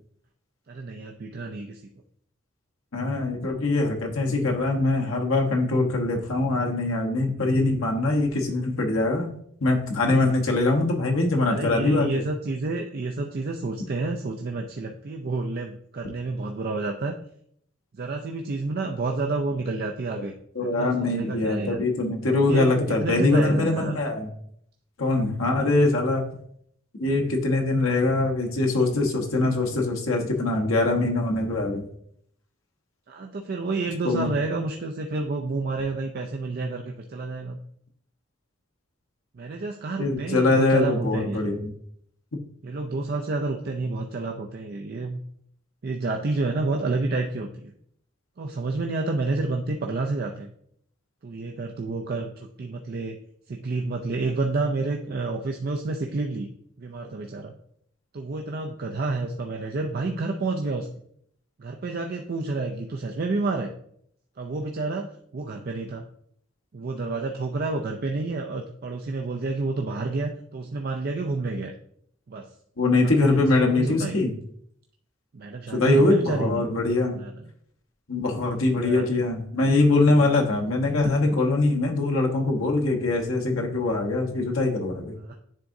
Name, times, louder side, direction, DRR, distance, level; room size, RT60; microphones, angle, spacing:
voice 1, 0.7-1.8 11.5-17.1 18.0-20.3 20.6-21.8 22.3-24.0 25.3-25.7 33.1-37.6 39.3-41.5 42.6-45.2 45.8-47.7 48.4-50.5 51.2-53.2 53.5-56.5 56.8-57.5 58.1-60.9 61.6-63.7 64.4-66.0 66.7-71.7 72.3-72.5 73.1-74.2 75.3-76.6 77.2-77.5 78.7-79.1 79.6-79.9 80.2-80.4 81.0-81.1 85.2-85.4, right 3 dB, 50° right, 2 dB, 0.4 m, -29 dB
voice 2, 2.9-9.3 9.6-12.2 20.5-24.3 25.0-26.2 27.0-31.9 34.0-34.3 40.0-41.7 72.8-74.3 75.7-77.2 78.1-85.2, left 2 dB, 90° left, 1 dB, 1.1 m, -23 dB
10.0 x 3.7 x 2.6 m, 0.67 s
head